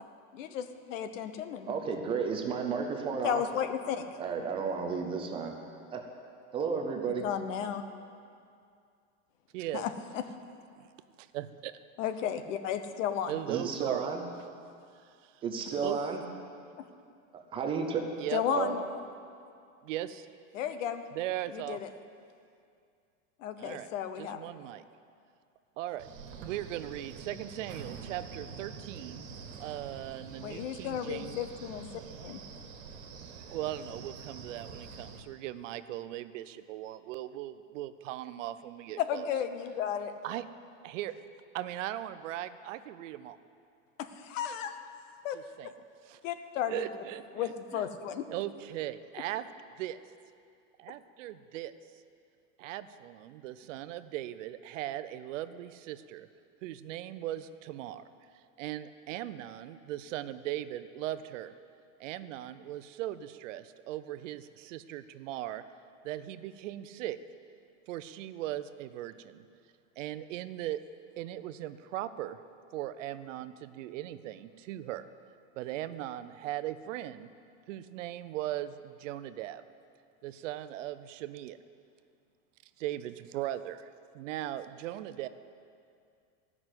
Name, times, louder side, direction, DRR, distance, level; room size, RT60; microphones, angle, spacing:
voice 1, 0.3-1.7 3.2-4.1 7.2-7.8 9.7-10.2 12.0-13.4 16.8-16.9 18.3-18.8 20.5-21.0 21.5-21.9 23.4-24.4 30.4-32.4 39.0-40.1 44.0-44.7 45.2-45.4 46.2-46.9 47.3-48.2, left 9 dB, 70° left, 9 dB, 1.0 m, -34 dB
voice 2, 1.7-3.4 4.2-5.5 5.9-6.0 6.5-7.2 13.5-14.2 15.4-16.2 17.5-18.0 18.5-18.7, right 5 dB, 15° right, 3 dB, 0.4 m, -32 dB
voice 3, 9.5-9.8 10.8-10.9 11.2-11.8 13.3-14.1 15.2-15.4 15.8-16.0 18.2-18.4 19.8-20.3 21.1-21.8 23.6-23.9 24.2-24.8 25.8-26.1 26.4-29.3 29.6-31.4 33.5-39.3 40.2-40.5 40.8-41.2 41.5-43.4 45.3-45.7 46.0-46.2 46.7-47.9 48.3-49.4 49.8-50.0 50.9-51.7 52.6-56.3 56.6-58.0 58.6-61.5 62.0-65.6 66.0-67.2 67.9-69.5 70.0-70.8 71.2-72.4 72.7-75.1 75.6-77.3 77.7-79.6 80.2-81.6 82.8-83.9 84.1-85.3, right 13 dB, 70° right, 13 dB, 0.6 m, -38 dB
Wind, 26.0-35.2, right 5 dB, 90° right, 1.5 m, -46 dB
13.5 x 6.0 x 7.9 m, 2.4 s
supercardioid pair, 170°, 39 cm